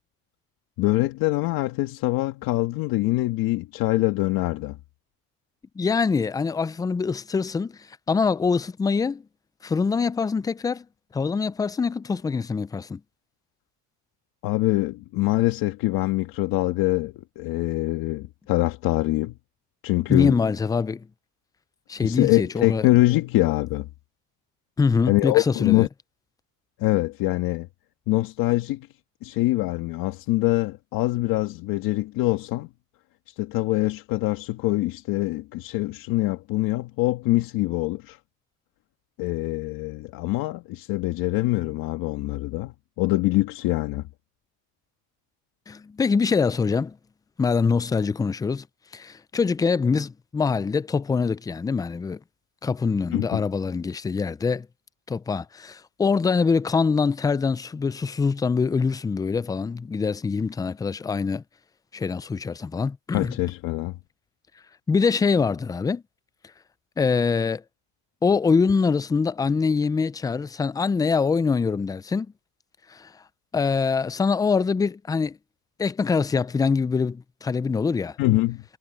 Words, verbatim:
Börekler ama ertesi sabah kaldın da yine bir çayla dönerdi. Yani hani hafif onu bir ısıtırsın. Ama bak o ısıtmayı fırında mı yaparsın tekrar? Tavada mı yaparsın yoksa tost makinesinde mi yaparsın? Abi maalesef ki ben mikrodalga e, taraftarıyım. Niye Çünkü maalesef abi? Şey işte değil ki. e, Çok... teknolojik ya abi. Hı hı. Hani Ve o kısa sürede. nos- evet yani nostaljik şeyi vermiyor. Aslında az biraz becerikli olsam işte tavaya şu kadar su koy işte şey, şunu yap bunu yap hop mis gibi olur. E, ama işte beceremiyorum abi onları da. O da bir lüks yani. Peki bir şey daha soracağım. Madem nostalji konuşuyoruz. Çocukken hepimiz mahallede top oynadık yani değil mi? Yani böyle kapının Hı önünde hı. arabaların geçtiği yerde topa. Orada hani böyle kandan, terden, su, böyle susuzluktan böyle ölürsün böyle falan. Gidersin yirmi tane arkadaş aynı şeyden su içersen falan. Kaç çeşmeden. Bir de şey vardır abi. Ee, o oyunun arasında anne yemeğe çağırır. Sen anne ya oyun oynuyorum dersin. Ee, sana o arada bir hani ekmek arası yap falan gibi böyle bir talebin olur ya. Hı hı.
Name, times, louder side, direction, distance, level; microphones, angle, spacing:
voice 1, 0.8-4.8 14.4-19.3 19.8-20.3 22.0-23.9 25.1-25.9 26.8-27.7 28.1-28.8 29.2-32.7 33.4-38.2 39.2-44.0 53.1-53.4 63.1-63.9 78.2-78.6, left 18 dB, 80° left, 1.9 m, -24 dB
voice 2, 5.8-7.8 8.1-9.2 9.6-10.8 11.1-13.0 20.1-21.1 21.9-22.9 24.8-25.9 45.7-47.0 47.4-48.6 48.9-52.2 52.6-54.7 55.1-61.4 61.9-63.4 64.9-66.0 67.0-67.6 68.2-72.3 72.9-73.1 73.5-75.4 75.8-78.2, left 5 dB, 10° left, 0.3 m, -24 dB
cardioid pair, 125°, 34 cm